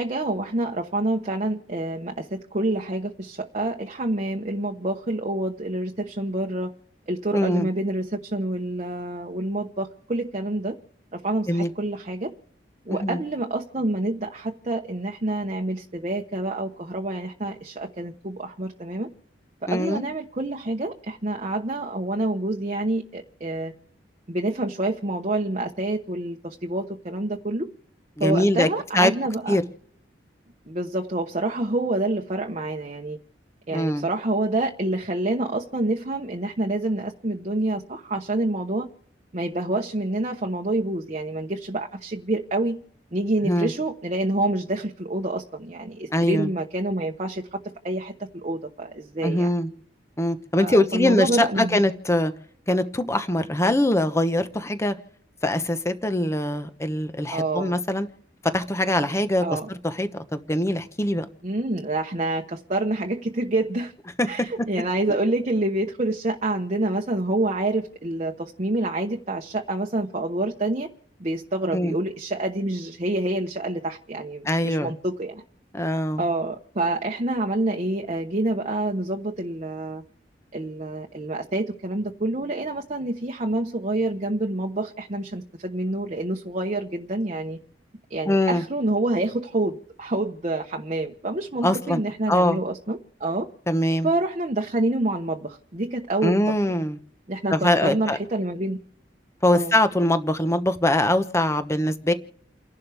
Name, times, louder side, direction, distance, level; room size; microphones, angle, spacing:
voice 1, 0.0-6.7 7.1-10.8 11.1-12.3 12.9-19.1 19.6-23.7 24.3-27.7 28.2-29.6 30.7-33.2 33.7-38.9 39.3-42.8 43.1-47.6 47.8-49.5 50.5-51.8 57.3-57.8 59.4-59.7 61.4-63.9 64.3-70.9 71.2-75.4 76.2-80.0 80.5-87.6 88.1-93.5 94.0-96.4 97.3-98.8 99.5-99.7, right 2 dB, 40° right, 1.1 m, -27 dB
voice 2, 7.3-7.7 11.5-11.7 12.9-13.2 19.7-20.0 28.2-28.7 28.9-29.1 29.5-29.6 33.7-34.0 43.4-43.7 46.1-46.5 49.2-49.7 50.2-52.3 52.7-54.9 55.4-58.1 58.4-61.2 64.2-64.3 71.7-71.9 74.5-74.9 75.7-76.2 88.2-88.6 91.6-92.0 92.3-92.6 93.7-94.1 96.2-97.0 97.5-98.2 99.4-102.1, left 1 dB, 15° left, 1.1 m, -22 dB
30.0 x 11.5 x 3.5 m
head